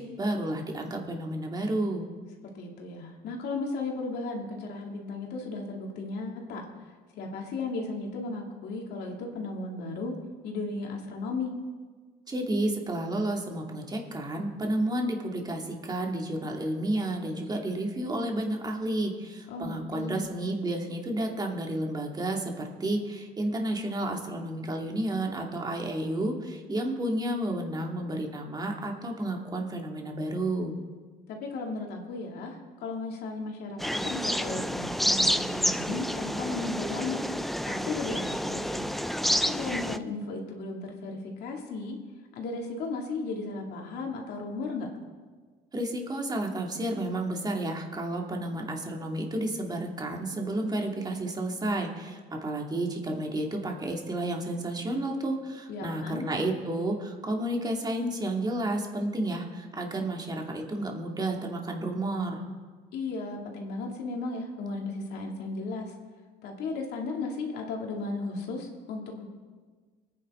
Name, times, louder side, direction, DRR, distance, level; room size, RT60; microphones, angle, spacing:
voice 1, 0.0-2.1 12.3-30.7 45.7-62.4, right 1 dB, 25° right, 1 dB, 2.4 m, -31 dB
voice 2, 2.5-6.6 7.2-10.1 10.4-11.6 19.5-20.3 31.3-37.2 37.7-38.9 39.4-42.0 42.3-44.9 55.7-56.3 62.9-65.9 66.4-69.2, left 3 dB, 75° left, 0 dB, 2.6 m, -35 dB
sound 1, 33.8-40.0, equal, ahead, 0.5 m, -29 dB
24.5 x 9.9 x 3.8 m, 1.5 s
cardioid pair, 110°, 17 cm